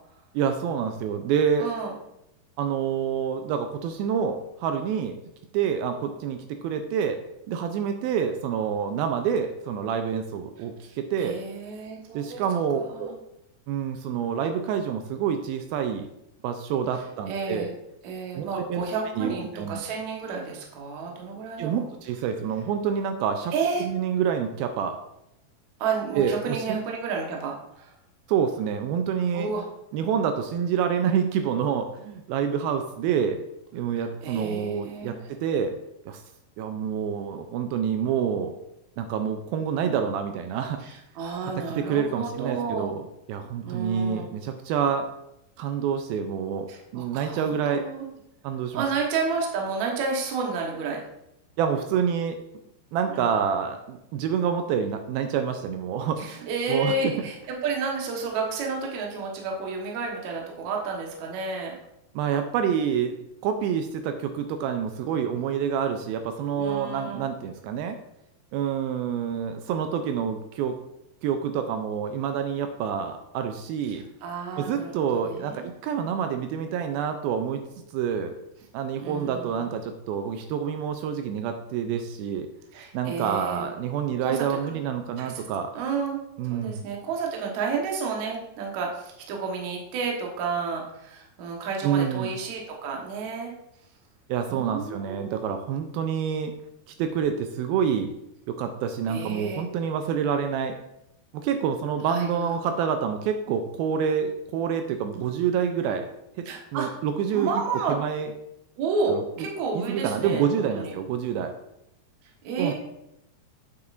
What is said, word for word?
いやそうなんですよ。で、うん、あのー、だから今年の春に来てあこっちに来てくれてで初めてその生でそのライブ演奏を聴けて、でしかも、うん、そのライブ会場もすごい小さい場所だったんで、えーえー、まあごひゃくにんとかせんにんぐらいですか？どのぐらい？いやもっと小さいです。もう本当になんかひゃくにんぐらいのキャパ、えー、あもうひゃくにんひゃくにんぐらいのキャパ。そうですね、本当に日本だと信じられない規模のライブハウスででもや、そのえー、やってて、いや、いやもう本当にもうなんかもう今後ないだろうなみたいな、また来てくれるかもしれないですけど、いや本当にめちゃくちゃ感動して、もう泣いちゃうぐらい感動しました。あ、泣いちゃいました。もう泣いちゃいそうになるぐらい。いやもう普通になんか自分が思ったよりな泣いちゃいましたね、もう。もうえー、やっぱりなんでしょう、その学生の時の気持ちがこう蘇るみたいなとこがあったんですかね。まあやっぱりコピーしてた曲とかにもすごい思い入れがあるし、やっぱそうのなん、なんん。ていうんですかね、うーん、その時の記憶、記憶とかもいまだにやっぱあるし、ああ、ずっなるほどとなんか一ね。回は生で見てみたいなとは思いつつ、あの日う本だとなんん。かちょっと僕人混みも正直苦手ですし、なんか日え本にいー、るコンサート行くの間は無理なのかなとか、うん、そうですうん、ね。コンサート行くの大変ですもんね。なんか人混みに行ってとか、うん、会う場まで遠いん。しとかね。いや、うそうなんですよね。だから本当に来てくれてすごい良かったし、ん。なんかもう本当えに忘れられない。もう結構そのー、バンドのはいは方々も結構高齢、高齢っていうかもうごじゅう代ぐらい、へもうあ、ろくじゅうま一歩手あ、前、あおお、ろく結構言い過ぎかな。上ですでもごじゅう代なんですよ、ね。ごじゅう代。そう、え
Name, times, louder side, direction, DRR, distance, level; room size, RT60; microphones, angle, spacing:
voice 1, 0.3-1.7 2.6-5.2 5.5-7.2 7.5-11.4 12.1-13.1 13.7-16.1 16.4-17.7 18.3-18.8 19.2-19.8 21.6-23.5 23.8-25.0 26.2-26.6 28.3-29.5 29.9-33.4 33.7-35.7 36.1-36.2 36.6-38.5 39.0-40.8 41.6-43.0 43.3-45.1 45.6-46.7 46.9-47.8 48.4-48.8 51.6-52.4 52.9-57.3 62.2-63.2 63.4-68.0 68.5-70.8 71.2-74.1 74.6-77.6 77.9-78.3 78.7-82.5 82.9-85.7 86.4-86.9 91.8-92.3 94.3-96.5 97.0-98.1 98.5-100.8 101.3-106.1 106.4-107.6 107.9-108.3 109.1-109.2 109.7-111.5 112.6-112.7, right 7 dB, 85° right, 6 dB, 2.2 m, -27 dB
voice 2, 1.6-1.9 11.2-12.4 12.7-13.2 17.3-17.7 18.0-21.9 23.5-23.9 25.8-27.9 29.3-29.7 34.2-35.2 40.8-42.9 43.6-44.3 46.7-48.1 48.7-51.0 53.1-53.3 56.2-61.7 66.6-67.3 73.9-75.6 79.0-79.7 82.7-83.7 84.2-84.8 85.2-85.5 85.7-86.2 86.5-93.5 94.5-95.5 99.1-99.6 102.1-102.5 106.5-106.9 107.3-108.0 108.8-110.9 112.4-112.7, right 4 dB, 65° right, 0 dB, 2.0 m, -31 dB
8.6 x 8.0 x 2.5 m, 0.83 s
omnidirectional pair, 4.8 m